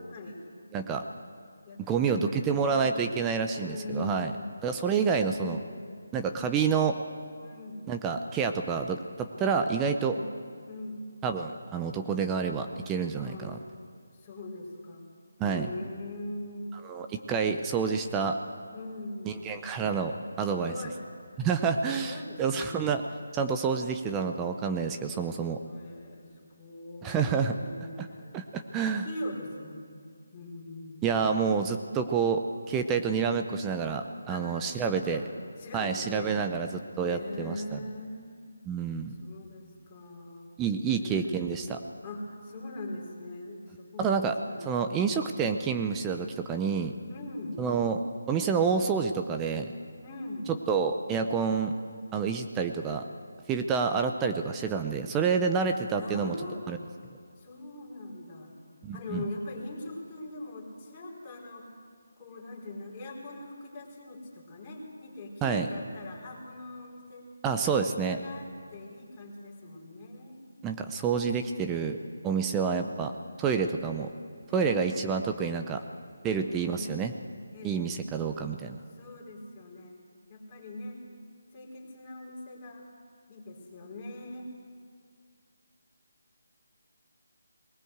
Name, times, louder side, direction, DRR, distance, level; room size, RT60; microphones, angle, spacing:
voice 1, 0.7-1.0 1.8-4.3 4.6-5.6 6.1-7.0 7.9-10.2 11.2-13.6 15.4-15.7 16.9-18.4 19.3-20.7 21.4-23.0 23.3-25.6 27.0-27.5 28.0-28.1 28.3-29.1 31.0-32.4 32.7-35.2 35.7-36.7 37.0-37.8 38.7-39.1 40.6-41.8 44.0-44.3 44.6-46.9 47.6-49.7 50.7-51.7 52.1-53.0 53.5-56.3 56.7-56.8 58.8-59.2 65.4-65.7 67.4-68.2 70.6-72.0 72.2-73.1 73.4-74.1 74.5-75.8 76.2-77.1 77.6-78.8, right 6 dB, 10° right, 6 dB, 0.6 m, -28 dB
voice 2, 1.7-3.0 3.5-4.6 5.4-5.9 7.4-7.9 9.9-10.3 10.7-11.1 13.2-13.6 14.1-15.1 15.4-16.7 18.7-19.4 20.4-21.0 21.9-22.9 23.6-23.8 25.6-28.5 29.0-29.9 30.3-31.3 34.3-36.4 37.0-38.5 39.2-40.5 40.8-41.4 42.0-44.8 47.1-47.6 50.0-50.6 56.0-56.6 57.4-58.5 58.9-61.7 62.2-67.3 68.1-70.4 72.3-72.9 74.5-75.0 76.3-77.0 77.5-77.9 78.9-80.0 80.3-81.0 81.5-82.8 83.3-84.5, left 1 dB, 15° left, -5 dB, 4.4 m, -41 dB
19.5 x 18.0 x 8.0 m, 2.1 s
figure-of-eight pair, 165°, 0 cm